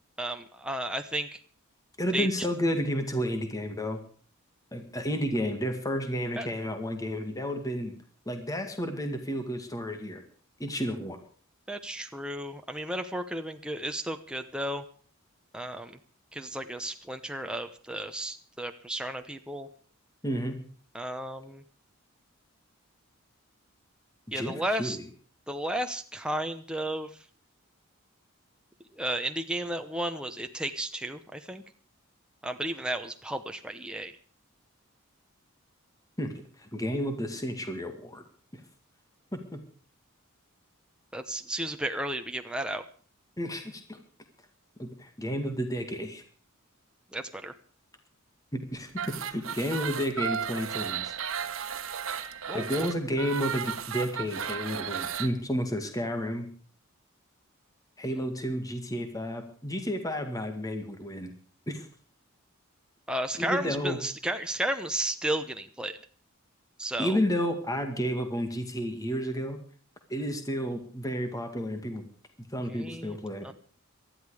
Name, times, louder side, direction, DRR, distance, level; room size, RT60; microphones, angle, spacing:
voice 1, 0.2-1.4 2.1-2.3 6.4-6.5 11.7-14.8 15.5-16.0 16.3-19.7 20.9-21.6 24.3-25.0 25.5-27.2 28.9-31.6 32.4-34.1 41.1-42.8 47.1-47.5 52.5-52.9 63.1-66.0 66.8-67.2 72.7-73.2 73.4-73.5, right 1 dB, 5° right, 5 dB, 0.9 m, -33 dB
voice 2, 2.0-4.0 4.7-7.9 8.3-10.2 10.6-11.2 20.2-20.6 24.3-24.5 24.8-25.0 36.2-36.3 36.6-38.2 38.5-38.6 39.3-39.6 43.4-44.0 44.8-46.2 48.5-51.1 52.5-56.5 58.0-61.3 61.7-61.9 63.4-64.0 67.0-69.6 70.1-72.1 72.5-73.5, equal, 15° left, 6 dB, 2.0 m, -31 dB
sound 1, 48.9-55.3, right 7 dB, 65° right, 1.2 m, -34 dB
19.0 x 13.0 x 4.9 m, 0.43 s
head